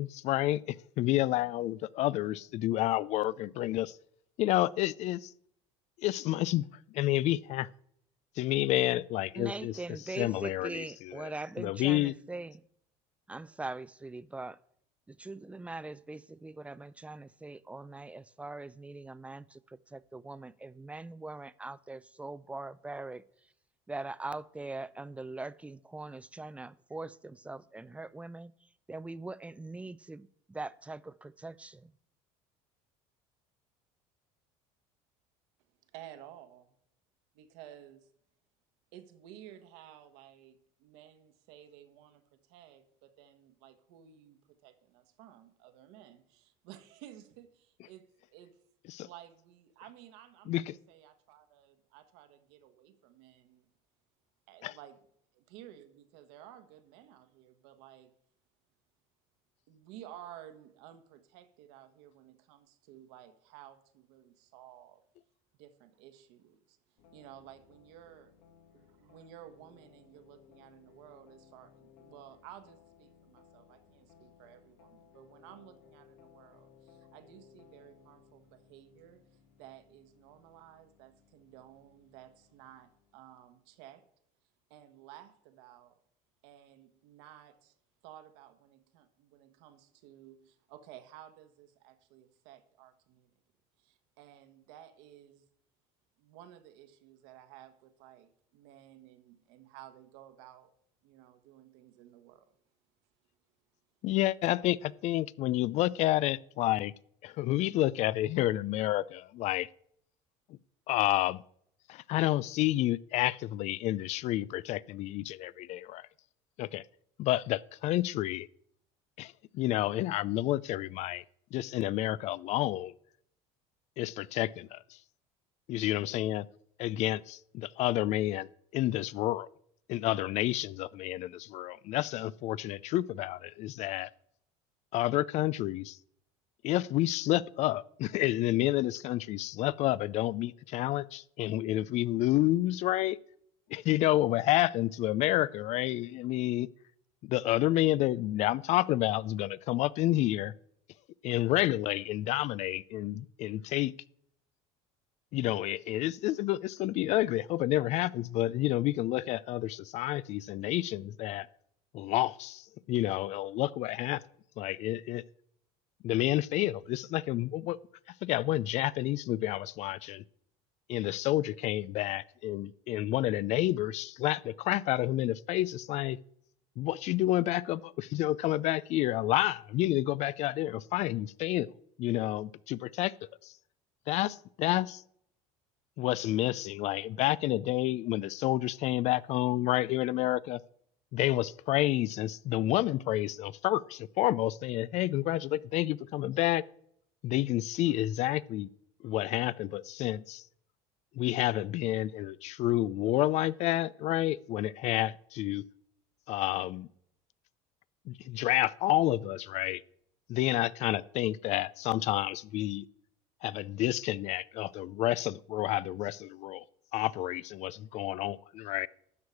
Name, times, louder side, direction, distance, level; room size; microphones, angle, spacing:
voice 1, 0.0-4.0 4.4-5.3 6.0-6.7 6.9-7.7 8.4-9.7 10.2-11.2 11.6-12.1 48.9-49.1 50.5-50.7 54.6-54.7 104.0-106.9 107.2-109.7 110.9-111.4 111.9-116.1 116.6-116.8 117.2-118.5 119.2-121.2 121.5-122.9 124.0-124.8 125.7-126.5 126.8-128.5 128.7-129.5 129.9-134.1 134.9-136.0 136.6-143.2 143.7-146.7 147.2-150.5 151.2-153.9 155.3-161.5 161.9-164.2 164.6-165.2 166.0-167.8 168.2-170.2 170.9-176.2 176.8-181.7 182.0-183.1 183.4-183.5 184.1-185.0 186.0-190.6 191.1-196.6 197.2-198.7 199.0-200.4 201.1-205.6 206.3-206.9 208.1-209.8 210.3-212.9 213.4-216.6 216.9-218.9, left 15 dB, 55° left, 0.4 m, -29 dB
voice 2, 9.4-12.6 13.3-14.6 15.1-23.5 23.9-28.5 28.9-31.9, right 2 dB, 10° right, 0.4 m, -42 dB
voice 3, 35.9-36.7 37.3-38.1 38.9-48.6 49.0-53.7 54.5-55.0 55.3-58.1 59.7-65.0 65.6-66.8 67.1-68.3 68.7-84.0 84.7-86.0 86.4-87.7 88.0-93.3 93.8-95.5 96.2-100.7 101.0-102.4, right 12 dB, 80° right, 1.4 m, -54 dB
sound 1, 67.0-83.7, left 7 dB, 75° left, 2.1 m, -62 dB
12.5 x 4.8 x 8.4 m
cardioid pair, 120°, 14 cm